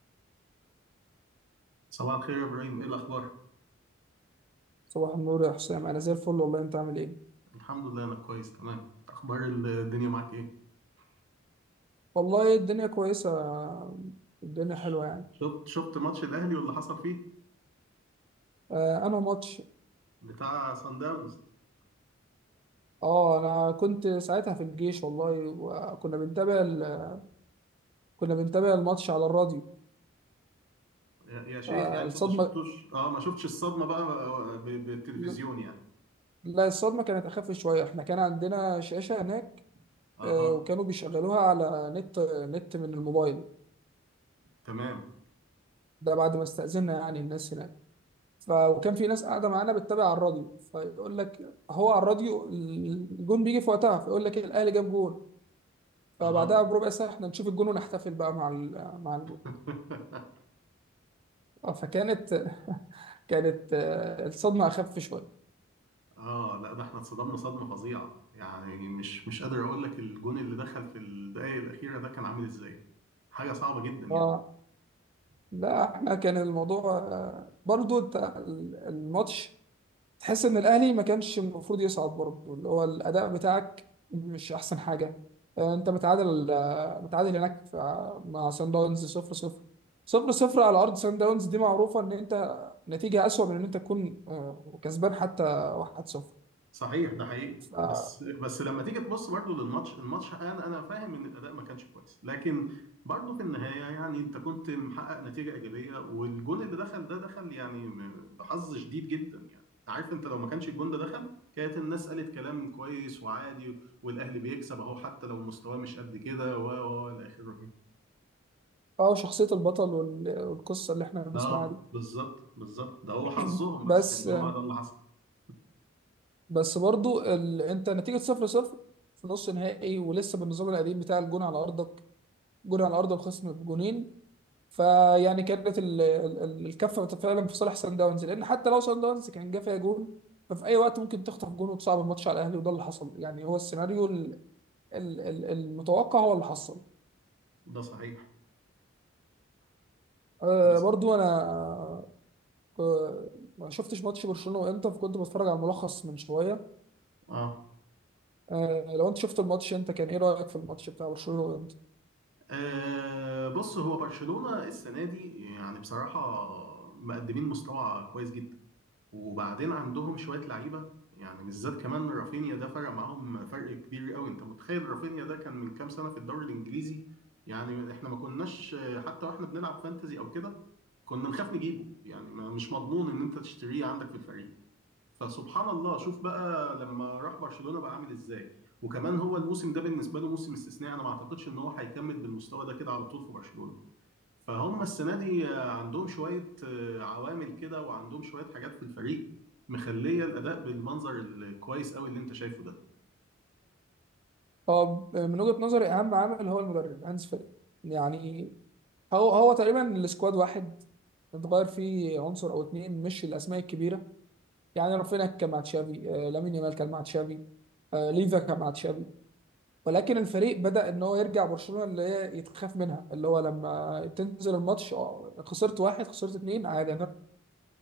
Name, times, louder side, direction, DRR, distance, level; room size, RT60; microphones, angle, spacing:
voice 1, 1.9-3.3 7.5-10.5 14.8-14.9 15.4-17.2 20.2-21.3 31.2-35.7 40.2-40.5 44.6-45.0 56.2-56.5 59.4-60.2 66.2-72.8 73.3-74.2 96.7-97.6 97.8-101.8 102.2-109.4 109.9-111.2 111.6-113.8 114.0-117.7 121.3-121.7 121.9-122.3 122.6-123.9 124.3-124.8 147.7-148.2 157.3-157.5 162.5-168.4 169.1-170.8 171.2-177.0 177.5-180.5 181.1-184.5 185.2-188.4 188.8-193.7 194.5-199.2 199.7-202.7, right 2 dB, 80° right, 6 dB, 1.0 m, -35 dB
voice 2, 4.9-7.1 12.2-14.1 14.4-15.2 18.7-19.6 23.0-27.2 28.2-29.6 31.7-32.5 35.2-35.4 36.4-39.4 40.2-43.4 46.0-47.7 48.5-55.1 56.2-59.4 61.6-65.3 74.1-74.4 75.5-79.5 80.2-83.6 84.1-85.1 85.6-89.5 90.1-96.2 97.7-98.1 119.0-121.8 123.4-123.6 123.8-124.5 126.5-128.7 129.2-131.9 132.6-134.1 134.8-140.1 140.5-144.4 144.9-146.8 150.4-152.1 152.8-156.6 158.5-161.7 204.7-207.5 207.8-208.5 209.1-210.7 211.3-214.0 214.8-217.4 217.9-219.1 219.9-227.1, right 4 dB, 25° right, 12 dB, 0.3 m, -28 dB
6.1 x 4.5 x 5.6 m, 0.65 s
head